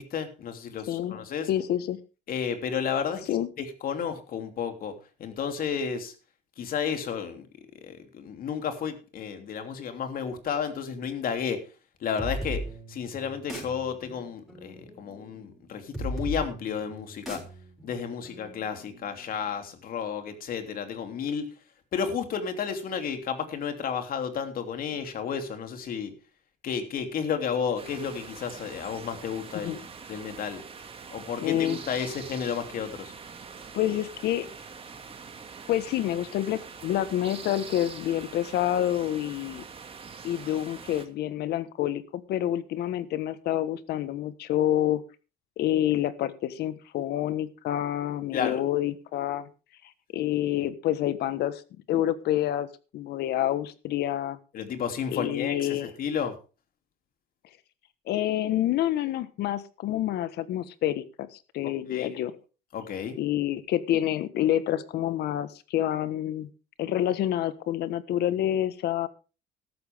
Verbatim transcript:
¿viste? No sé si los Sí, conoces. sí, sí, sí. Eh, pero la verdad es que Sí, desconozco un poco. Entonces, quizá eso, eh, nunca fue eh, de la música que más me gustaba, entonces no indagué. La verdad es que, sinceramente, yo tengo un, eh, como un registro muy amplio de música, desde música clásica, jazz, rock, etcétera. Tengo mil. Pero justo el metal es una que capaz que no he trabajado tanto con ella o eso. No sé si. ¿Qué, qué, qué es lo que a vos, qué es lo que quizás eh, a vos más te gusta del, ujú. del metal? ¿O por qué te Eh, gusta ese género más que otros? pues es que, pues sí, me gusta el black, black metal, que es bien pesado, y, y Doom, que es bien melancólico, pero últimamente me ha estado gustando mucho eh, la parte sinfónica, Claro. melódica. Eh, pues hay bandas europeas como de Austria. Pero tipo Symphony X, ese eh, estilo. eh, no, no, no, más como más atmosféricas, Ok. creería yo. Ok. Y que tienen letras como más que van relacionadas con la naturaleza,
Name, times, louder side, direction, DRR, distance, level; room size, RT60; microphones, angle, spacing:
voice 1, 0.0-1.5 2.3-4.9 5.2-6.1 6.6-7.5 7.8-11.6 12.0-17.4 17.8-21.4 21.9-26.1 26.6-29.8 30.1-30.6 31.1-33.1 48.3-48.8 54.5-56.3 61.9-62.1 62.7-63.2, left 7 dB, 60° left, 7 dB, 3.1 m, -32 dB
voice 2, 1.5-2.0 3.3-3.5 29.6-29.8 31.4-31.8 33.7-34.5 35.7-39.6 40.2-45.0 45.6-49.5 50.1-51.6 51.9-52.7 52.9-54.4 55.1-55.9 58.1-62.3 63.2-66.5 66.8-69.1, left 12 dB, 75° left, 14 dB, 1.4 m, -28 dB
sound 1, 12.2-19.6, equal, ahead, 7.0 m, -38 dB
sound 2, 27.8-41.1, right 5 dB, 35° right, 2.3 m, -44 dB
14.0 x 13.0 x 3.6 m, 0.33 s
cardioid pair, 110°, 17 cm